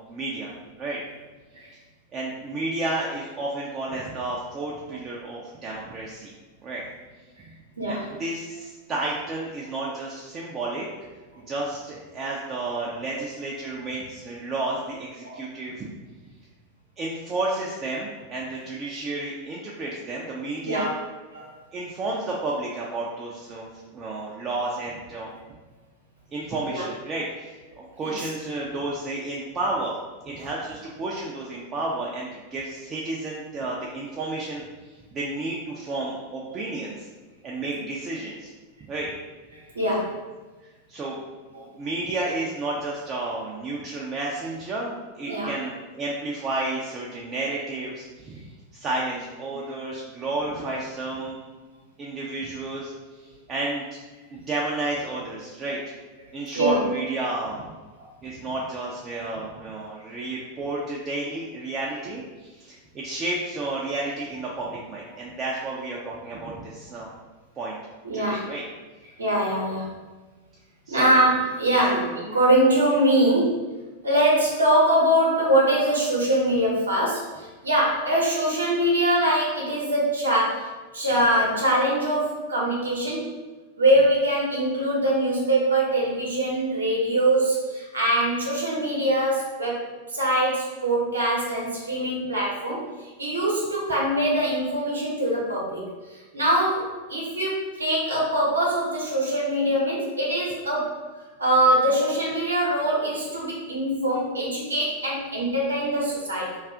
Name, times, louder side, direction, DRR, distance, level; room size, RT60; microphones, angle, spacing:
voice 1, 0.1-1.0 2.1-6.3 6.6-6.8 7.9-10.9 11.4-15.9 17.0-20.9 21.7-25.3 26.3-30.0 30.2-37.1 37.4-38.5 38.8-39.1 39.9-40.0 40.9-41.2 41.8-48.5 48.7-51.4 52.0-52.9 53.5-53.8 54.3-55.8 56.3-57.7 58.2-67.1 67.6-67.8 68.1-68.6 70.9-71.2 71.7-71.9, right 2 dB, 25° right, -4 dB, 0.4 m, -31 dB
voice 2, 39.5-40.1 41.5-41.7 45.3-45.5 56.5-56.8 68.0-68.4 69.2-69.9 70.9-73.7 74.0-83.3 83.8-89.9 90.1-95.8 96.3-100.9 101.4-106.6, right 1 dB, 75° right, -4 dB, 0.8 m, -23 dB
2.3 x 2.3 x 3.5 m, 1.3 s
figure-of-eight pair, 90°, 0 cm